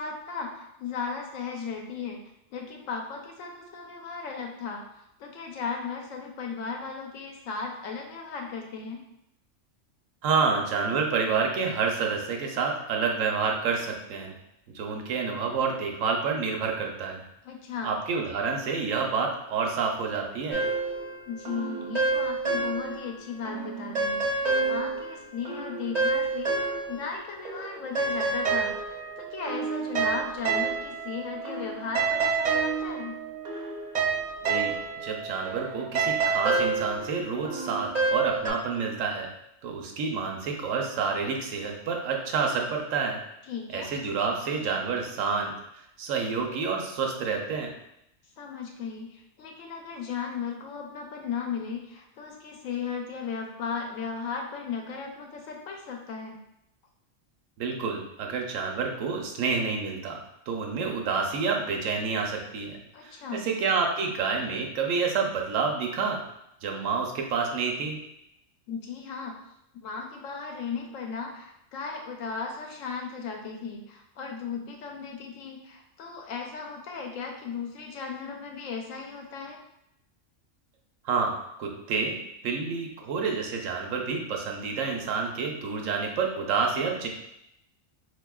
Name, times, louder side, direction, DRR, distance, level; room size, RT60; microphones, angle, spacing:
voice 1, 0.0-2.2 2.5-9.0 17.4-17.9 21.3-33.2 43.5-43.9 48.4-56.4 62.9-63.5 68.7-69.3 69.8-79.6, left 5 dB, 90° left, 2 dB, 1.0 m, -36 dB
voice 2, 10.2-14.3 14.7-17.2 17.8-20.6 34.4-39.3 39.6-43.2 43.7-47.7 57.6-62.8 63.0-66.2 66.6-68.0 81.0-81.3 81.6-82.1 82.4-87.1, right 5 dB, 85° right, 2 dB, 1.0 m, -28 dB
sound 1, 20.5-23.1 23.5-27.2 27.5-38.5, right 4 dB, 50° right, 0.5 m, -29 dB
3.8 x 2.7 x 2.3 m, 0.81 s
omnidirectional pair, 1.3 m